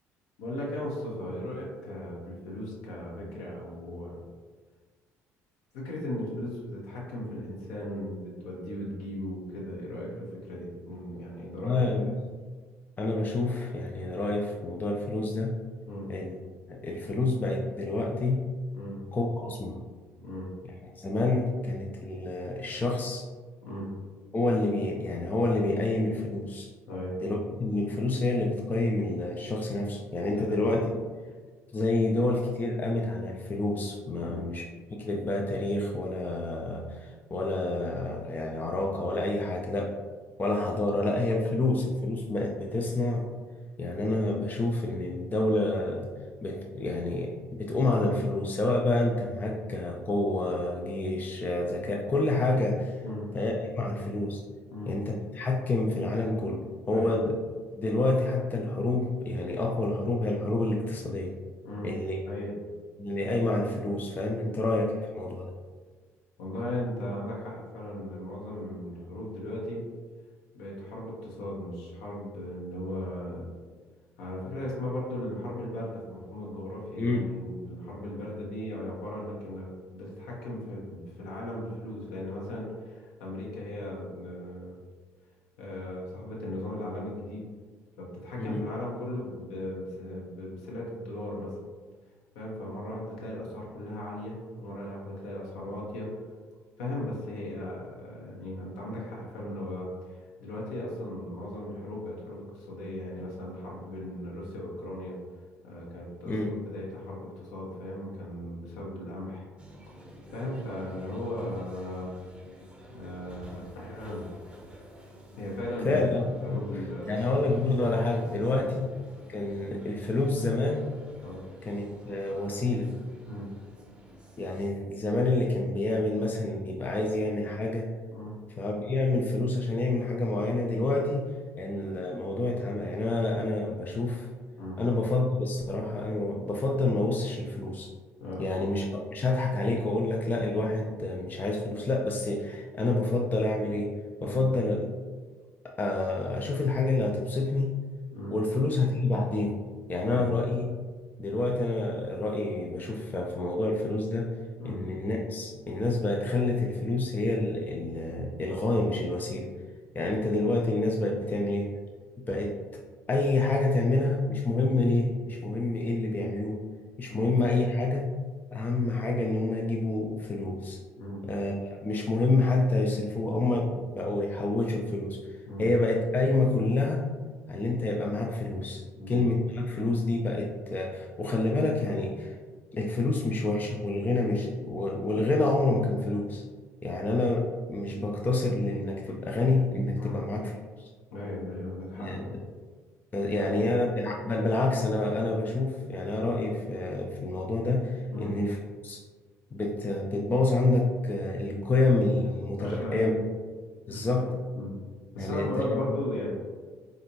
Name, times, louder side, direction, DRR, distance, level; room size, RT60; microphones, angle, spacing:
voice 1, 0.4-4.2 5.7-11.8 15.9-16.1 18.7-19.0 20.2-20.5 23.6-23.9 26.9-27.2 30.3-30.7 34.1-34.4 53.0-53.3 54.7-54.9 56.9-57.2 61.6-61.9 62.3-62.5 64.4-64.5 66.4-69.8 70.5-73.5 74.2-84.8 85.6-87.5 88.0-91.5 92.3-96.1 96.8-105.2 105.6-109.5 110.3-112.1 112.9-114.3 115.4-116.0 116.4-117.2 118.5-118.7 121.2-121.4 123.3-123.5 128.1-128.3 134.6-134.8 138.2-138.5 144.2-144.4 148.1-148.3 150.0-150.3 154.6-154.8 167.1-167.3 171.0-171.3 175.5-175.7 178.9-179.3 190.0-190.2 191.1-192.3 193.4-193.9 198.1-198.4 202.6-203.1 203.9-204.7 205.1-206.3, left 1 dB, 65° left, -4 dB, 0.9 m, -37 dB
voice 2, 11.6-12.2 13.0-15.5 16.1-16.4 16.7-18.4 19.1-19.8 21.0-23.2 24.3-26.7 27.2-30.9 31.7-34.6 35.0-39.9 40.4-43.2 43.8-46.1 46.4-53.0 53.3-54.4 54.9-57.3 57.8-61.3 61.8-62.2 63.0-65.5 77.0-77.3 88.4-88.6 106.3-106.5 115.8-116.2 116.5-116.6 117.1-118.9 119.3-120.9 121.6-122.9 124.4-127.9 128.6-131.3 131.6-134.3 134.8-137.9 138.4-143.9 144.2-144.8 145.8-147.7 148.3-149.6 149.9-150.6 151.2-154.3 154.6-159.5 159.9-161.7 162.3-162.5 163.1-166.6 167.0-168.1 168.5-170.8 171.3-177.0 177.5-178.8 179.1-182.4 182.7-186.4 186.8-190.5 190.8-190.9 192.0-192.3 193.1-198.5 198.8-199.0 199.5-203.1 203.9-204.3 205.2-205.9, left 2 dB, 20° left, 0 dB, 0.4 m, -28 dB
sound 1, 109.6-124.7, equal, 10° right, 0.8 m, -50 dB
4.2 x 2.5 x 2.8 m, 1.5 s
figure-of-eight pair, 50°, 8 cm